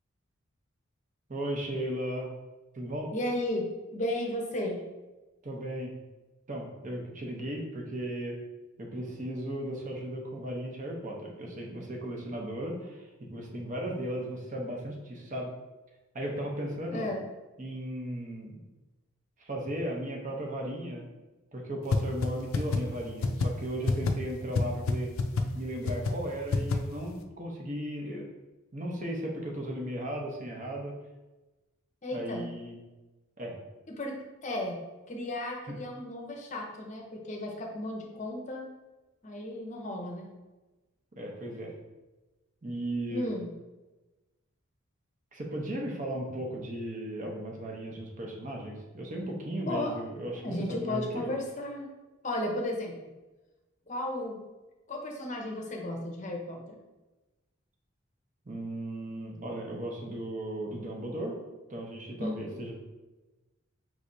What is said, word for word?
Oi, Sheila. Tudo bom? E aí, bem, e você? Tô bem. Então, eu te liguei porque eu preciso da sua ajuda com varinhas de Harry Potter. Eu sei que você é colecionadora e que você tem várias delas, você sabe bastante disso, sabe? Aí eu tava pensando É, em fazer a minha própria varinha, porque o Pottermore me deu a minha varinha. Só que eu já tentei entrar lá para poder me lembrar qual era e eu não consegui. eu- Não sei se é porque eu tô usando a minha errada, sem errada. então, Aí, é. e por, é, criar, criar um novo é chato, né? Porque aí vai ficar com um monte de conta, aí não rola, né? É, pois é. E Hum, você podia me falar um pouco de algumas varinhas de uns personagens? Eu sei um pouquinho, mas ó, eu, eu acho que a você gente sabe mais do pode que eu. conversar. Olha, por exemplo, qual, qual personagem você gosta de Harry Potter? Hum, olha, eu gosto do, do Dumbledore, então a gente talvez Hum, seja.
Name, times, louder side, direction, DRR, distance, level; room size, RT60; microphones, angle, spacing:
voice 1, 1.3-2.3 2.7-3.1 5.4-6.0 6.5-8.4 8.8-15.5 16.1-17.0 17.6-18.6 19.4-21.1 21.5-25.1 25.5-28.3 28.7-30.9 32.1-32.8 33.4-33.6 35.7-35.8 41.2-41.7 42.6-43.2 45.3-51.3 58.5-61.4 61.7-62.7, right 1 dB, 35° right, 0 dB, 0.7 m, -36 dB
voice 2, 3.1-3.7 3.9-4.8 16.9-17.2 32.0-32.5 33.9-34.2 34.4-34.8 35.1-38.7 39.2-40.3 43.1-43.5 49.7-49.9 50.4-51.9 52.2-53.1 53.9-54.4 54.9-56.8 62.2-62.5, left 1 dB, 35° left, 1 dB, 0.7 m, -34 dB
sound 1, 21.9-22.0 22.2-22.3 22.5-22.8 23.2-23.5 23.9-24.1 24.5-24.6 24.9-25.0 25.2-25.4 25.9-26.1 26.5-26.8, left 4 dB, 75° left, 0.4 m, -25 dB
4.7 x 3.2 x 2.6 m, 1.1 s
head